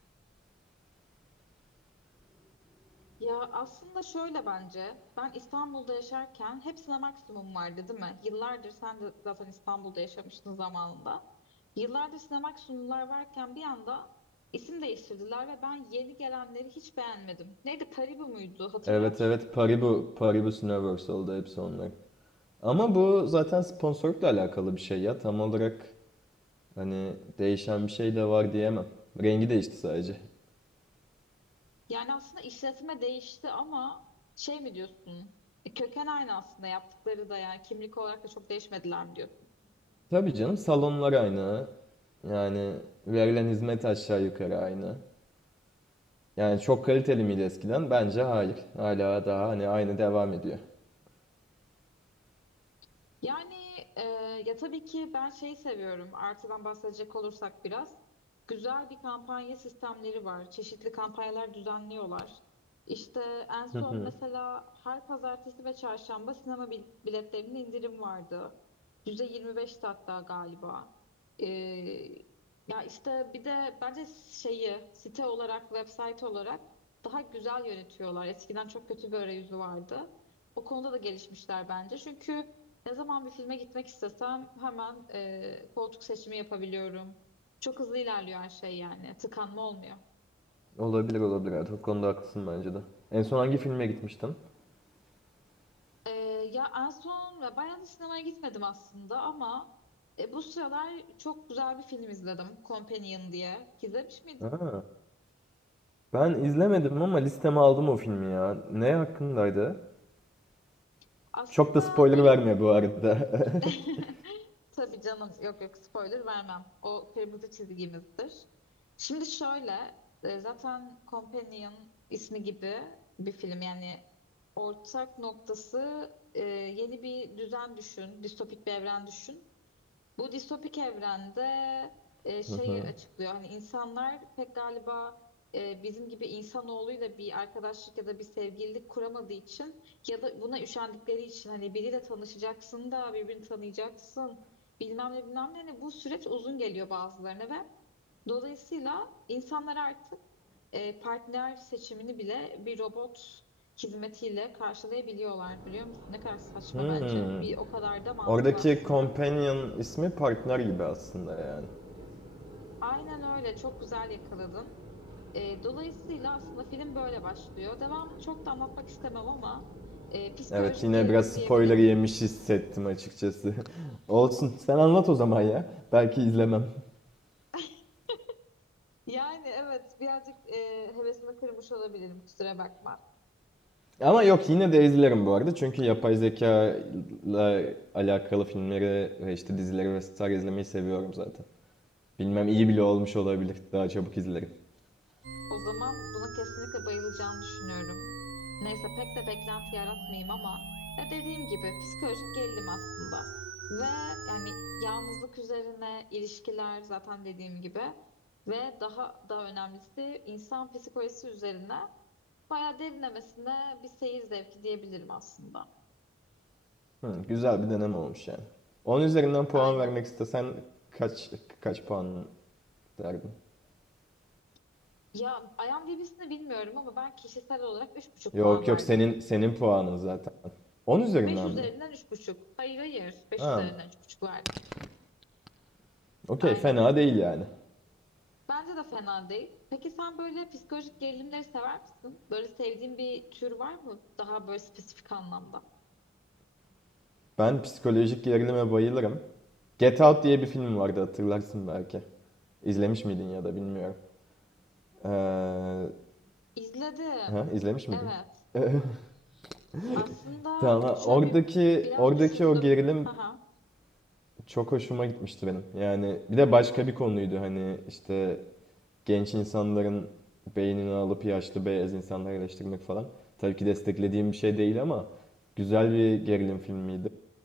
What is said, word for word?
Ya aslında şöyle bence, ben İstanbul'da yaşarken hepsine maksimum vardı değil mi? Yıllardır sen de zaten İstanbul'da yaşamıştın zamanında. Yıllardır Sinemaksimumlar varken bir anda isim değiştirdiler ve ben yeni gelenleri hiç beğenmedim. Neydi, Paribu muydu, hatırlıyor Evet musun? evet Paribu, Paribu Universal'da hepsi onlar. Ama bu zaten sponsorlukla alakalı bir şey ya. Tam olarak hani değişen bir şey de var diyemem. Rengi değişti sadece. Yani aslında işletme değişti ama şey mi diyorsun? E, köken aynı aslında, yaptıkları da yani kimlik olarak da çok değişmediler mi diyorsun? Tabii canım, salonlar aynı. Yani verilen hizmet aşağı yukarı aynı. Yani çok kaliteli miydi eskiden? Bence hayır. Hala daha hani aynı devam ediyor. Yani e, ya tabii ki ben şeyi seviyorum. Artıdan bahsedecek olursak biraz. Güzel bir kampanya sistemleri var. Çeşitli kampanyalar düzenliyorlar. İşte en Hı son hı. mesela her pazartesi ve çarşamba sinema bil- biletlerinin indirim vardı. yüzde yirmi beş hatta galiba. Ee, ya işte bir de bence şeyi site olarak, website olarak daha güzel yönetiyorlar. Eskiden çok kötü bir arayüzü vardı. O konuda da gelişmişler bence. Çünkü ne zaman bir filme gitmek istesem hemen e, koltuk seçimi yapabiliyorum. Çok hızlı ilerliyor her şey yani. Tıkanma olmuyor. Olabilir olabilir. Evet, o konuda haklısın bence de. En son hangi filme gitmiştin? Ee, ya en son ve bayağı da sinemaya gitmedim aslında ama e, bu sıralar çok güzel bir film izledim. Companion diye. İzlemiş miydin? Ha. Ben izlemedim ama listeme aldım o filmi ya. Ne hakkındaydı? Çok da Aslında spoiler böyle verme bu arada. tabii canım, yok yok, spoiler vermem. O kırmızı çizgimizdir. Şimdi şöyle, e, zaten Companion ismi gibi bir film yani, ortak noktası e, yeni bir düzen düşün, distopik bir evren düşün. Bu distopik evrende e, Hı şeyi hı. açıklıyor. Hani insanlar pek galiba e, bizim gibi insanoğluyla bir arkadaşlık ya da bir sevgililik kuramadığı için ya da buna üşendikleri için, hani biriyle tanışacaksın da birbirini tanıyacaksın. Bilmem ne bilmem ne. Hani bu süreç uzun geliyor bazılarına ve dolayısıyla insanlar artık e, partner seçimini bile bir robot hizmetiyle karşılayabiliyorlar, biliyor musun? Ne kadar saçma bence. Hmm. Bir o kadar da mantıklı Oradaki aslında. companion ismi partner gibi aslında yani. Aynen öyle. Çok güzel yakaladın. E, dolayısıyla aslında film böyle başlıyor. Devamını çok da anlatmak istemem ama e, Evet, psikolojik yine biraz gerilim spoiler diyebilirim. yemiş hissettim açıkçası. Olsun. Sen anlat o zaman ya. Belki izlemem. Yani evet, birazcık e, hevesimi kırmış olabilirim. Kusura bakma. Ama yok, yine de izlerim bu arada. Çünkü yapay zeka ile alakalı filmleri ve işte dizileri vesaire izlemeyi seviyorum zaten. Bilmem, iyi bile olmuş olabilir. Daha çabuk izlerim. O zaman buna kesinlikle bayılacağını düşünüyorum. Neyse, pek de beklenti yaratmayayım ama ya dediğim gibi psikolojik gerilim aslında. Ve yani yalnızlık üzerine ilişkiler zaten dediğim gibi, ve daha da önemlisi insan psikolojisi üzerine bayağı derinlemesine bir seyir zevki diyebilirim aslında. Hı, güzel bir deneme olmuş yani. On üzerinden puan Aynen. vermek istesen kaç kaç puan derdin? Ya IMDb'sini bilmiyorum ama ben kişisel olarak üç buçuk puan Yok yok, verdim. senin senin puanın zaten. On Beş üzerinden mi? üzerinden üç buçuk. Hayır hayır. Beş Ha, üzerinden üç buçuk verdim. okey, Aynen. fena değil yani. Bence de fena değil. Peki sen böyle psikolojik gerilimleri sever misin? Böyle sevdiğin bir tür var mı? Daha böyle spesifik anlamda. Ben psikolojik gerilime bayılırım. Get Out diye bir film vardı, hatırlarsın belki. İzlemiş miydin ya da bilmiyorum. Ee, ha, İzledim. izlemiş miydin? Evet. Aslında Tamam. şöyle Oradaki biraz oradaki o düşündüm. gerilim Haha. çok hoşuma gitmişti benim. Yani bir de başka bir konuydu, hani işte genç insanların beynini alıp yaşlı beyaz insanları eleştirmek falan. Tabii ki desteklediğim bir şey değil ama güzel bir gerilim filmiydi.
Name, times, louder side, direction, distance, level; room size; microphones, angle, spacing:
voice 1, 3.2-11.2 11.8-14.1 14.5-19.3 31.9-34.0 34.4-35.3 35.8-39.3 53.2-57.9 58.5-62.4 62.9-68.5 69.1-70.9 71.4-72.2 72.7-76.6 77.0-80.1 80.6-82.5 82.9-87.1 87.6-90.0 96.0-99.7 100.2-104.5 111.3-112.4 113.6-118.4 119.0-119.9 120.2-124.0 124.6-129.4 130.2-131.9 132.2-135.2 135.5-139.7 140.0-144.4 144.8-147.7 148.3-150.0 150.7-153.4 153.8-159.1 162.8-164.7 165.3-169.6 170.1-171.9 177.5-177.8 178.1-178.4 179.1-183.0 195.5-198.1 198.6-200.6 201.0-203.3 203.7-208.0 208.5-211.9 212.5-215.6 219.5-220.0 225.1-229.0 231.2-233.9 234.2-234.4 236.4-236.8 238.5-245.6 256.6-257.5 257.9-258.3 259.9-260.8 261.1-261.4 261.8-262.7 263.0-263.4, left 4 dB, 70° left, 1.0 m, -36 dB
voice 2, 18.9-21.9 22.6-25.9 26.8-28.9 29.2-30.2 40.1-41.7 42.2-45.0 46.4-50.6 63.7-64.1 90.8-92.8 93.1-94.3 104.4-104.8 106.1-109.8 111.5-113.6 132.5-132.8 156.7-157.5 158.3-161.7 170.5-176.8 184.0-191.3 192.2-194.5 217.0-218.5 218.8-220.6 220.9-221.3 221.6-222.3 223.0-223.2 228.3-230.3 230.9-231.6 233.4-233.7 236.3-237.5 247.4-249.2 249.8-252.1 252.6-254.0 255.0-255.9 257.3-258.1 258.5-259.0 259.4-260.0 260.6-263.1 264.5-268.4 269.1-270.1 270.6-273.1 273.4-275.1 275.6-277.1, equal, ahead, 0.7 m, -26 dB
Subway metro underground, 155.4-172.8, equal, 25° right, 5.5 m, -47 dB
sound 1, 195.2-205.2, right 4 dB, 60° right, 0.8 m, -40 dB
29.5 x 17.5 x 6.4 m
head